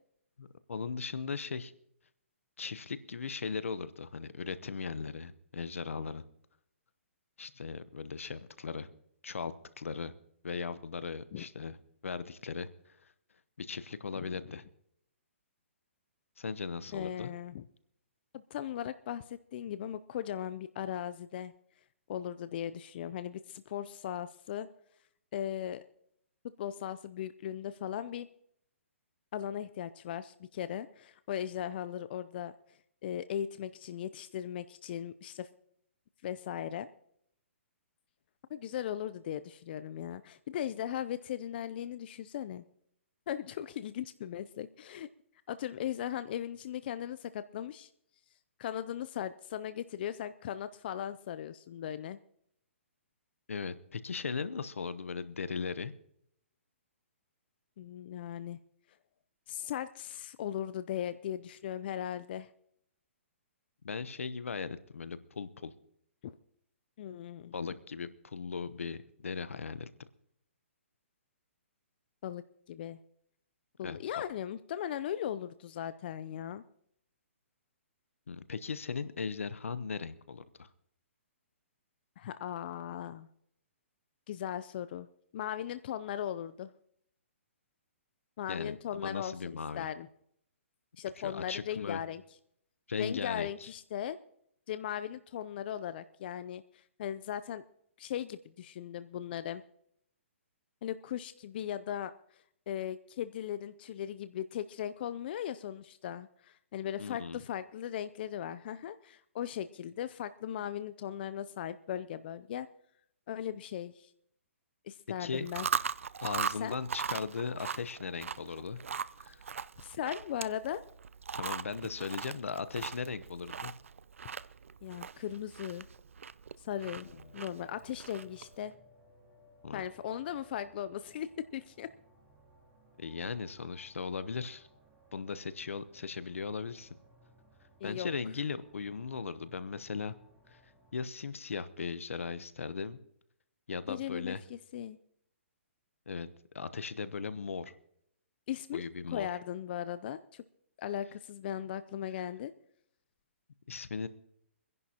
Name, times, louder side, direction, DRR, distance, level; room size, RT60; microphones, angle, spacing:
voice 1, 0.4-1.7 2.6-6.2 7.4-8.9 9.2-10.1 10.4-11.8 12.0-12.7 13.6-14.6 16.4-17.3 53.5-55.9 63.8-65.7 67.5-69.9 73.8-74.0 78.3-80.7 88.5-89.9 91.2-92.0 92.9-93.7 107.0-107.4 115.2-115.5 116.2-118.8 119.2-119.6 121.3-123.7 127.0-127.3 129.6-129.8 133.0-134.7 135.1-136.9 137.8-140.1 140.5-140.6 140.9-143.0 143.7-144.4 146.1-146.3 146.5-147.7 148.7-149.3 153.7-154.1, left 5 dB, 80° left, 14 dB, 0.9 m, -38 dB
voice 2, 16.9-17.6 18.3-21.5 22.1-24.7 25.3-25.8 26.6-28.3 29.3-32.5 33.0-35.5 36.2-36.9 38.5-42.6 43.3-45.1 45.5-47.9 48.6-52.2 57.8-58.6 59.5-62.5 66.2-66.3 67.0-67.5 72.2-73.0 73.8-76.6 82.2-83.3 84.3-85.1 85.3-86.7 88.4-90.1 91.0-92.2 93.0-94.2 94.7-97.6 98.0-99.6 100.8-102.1 102.7-112.7 113.3-114.1 114.9-115.7 116.6-116.8 119.8-120.8 124.8-125.9 126.6-127.1 127.3-128.7 129.7-131.9 137.8-138.1 143.9-145.0 148.5-150.4 150.8-152.5, left 10 dB, 50° left, 13 dB, 0.5 m, -38 dB
Chewing mastication, 115.3-128.6, right 6 dB, 80° right, 0.5 m, -39 dB
sound 1, 126.8-141.0, equal, 20° right, 3.0 m, -62 dB
25.0 x 11.0 x 2.9 m, 0.72 s
hypercardioid pair, 140°, 7 cm